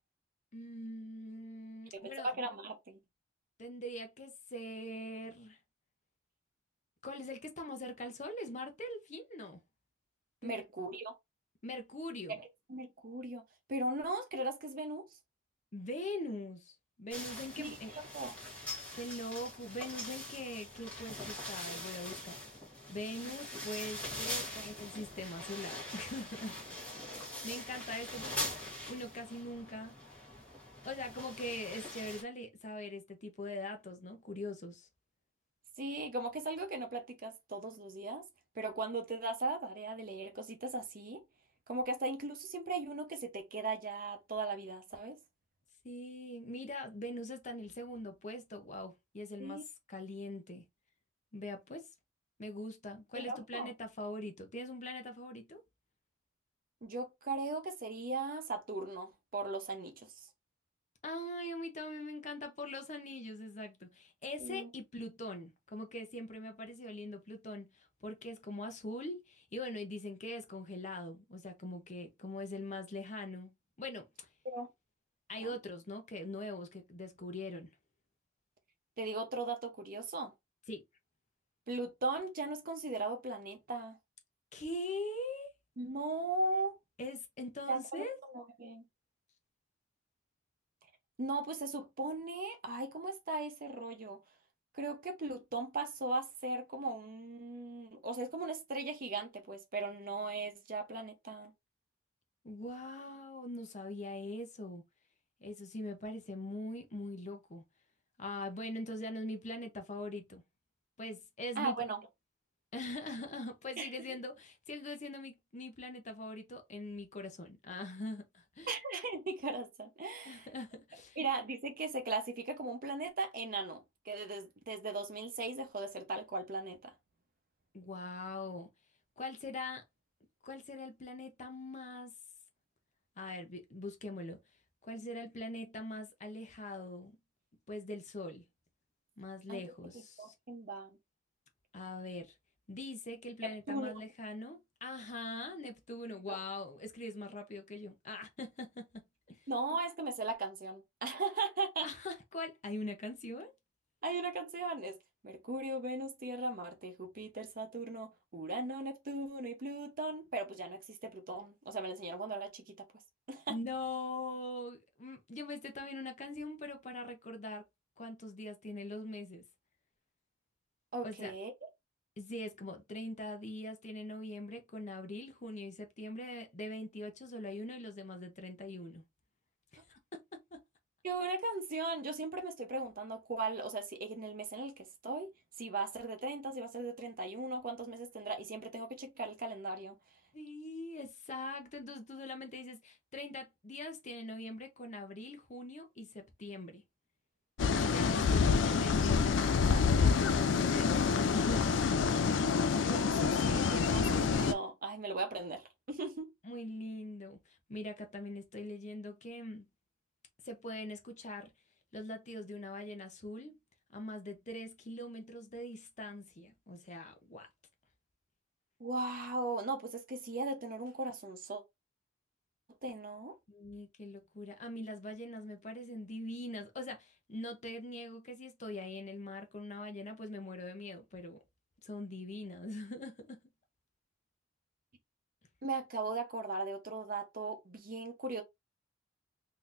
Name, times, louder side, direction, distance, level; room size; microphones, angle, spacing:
voice 1, 0.5-2.3 3.6-5.6 7.0-9.6 10.4-10.6 11.6-12.4 15.7-17.9 18.9-22.4 22.9-26.8 27.1-28.5 28.9-30.0 30.8-34.9 45.8-49.6 49.9-50.6 51.3-51.9 52.4-55.6 61.0-74.1 75.3-77.7 80.7-80.8 84.5-85.5 87.0-88.2 102.4-104.8 105.4-107.6 108.2-110.4 111.0-111.7 112.7-118.8 120.2-121.2 127.7-128.7 129.2-129.8 130.4-132.1 133.2-134.4 134.8-137.2 137.7-138.4 139.2-140.3 141.7-142.3 142.7-149.4 151.8-153.5 163.5-167.6 168.0-169.4 171.0-171.3 172.2-179.0 179.9-180.6 190.3-196.8 197.8-202.2 206.4-209.7 210.4-211.5 211.9-213.6 213.9-217.5 223.5-231.4 231.8-233.4, left 1 dB, 40° left, 0.7 m, -43 dB
voice 2, 1.9-3.0 10.4-11.1 12.4-13.4 13.7-15.0 17.6-18.3 24.6-24.7 35.8-38.2 38.6-41.2 41.7-45.2 49.4-49.6 53.1-53.7 56.8-60.0 64.4-64.7 74.4-74.7 75.4-75.5 79.0-80.3 81.7-84.0 85.8-86.8 87.7-88.8 91.2-94.2 94.7-101.5 111.6-112.0 113.8-113.9 118.7-120.5 121.2-123.8 124.1-126.9 139.5-139.6 140.2-141.0 143.4-144.0 146.3-146.4 149.5-151.9 154.0-155.0 155.2-162.7 163.3-163.5 170.9-171.5 181.0-185.3 185.6-189.9 202.8-206.3 218.8-221.6 222.8-223.3 235.6-238.4, right 3 dB, 50° right, 0.8 m, -38 dB
sound 1, 17.1-32.2, left 1 dB, 10° left, 1.2 m, -43 dB
sound 2, 197.6-204.5, left 5 dB, 75° left, 0.4 m, -28 dB
3.8 x 2.8 x 2.5 m
head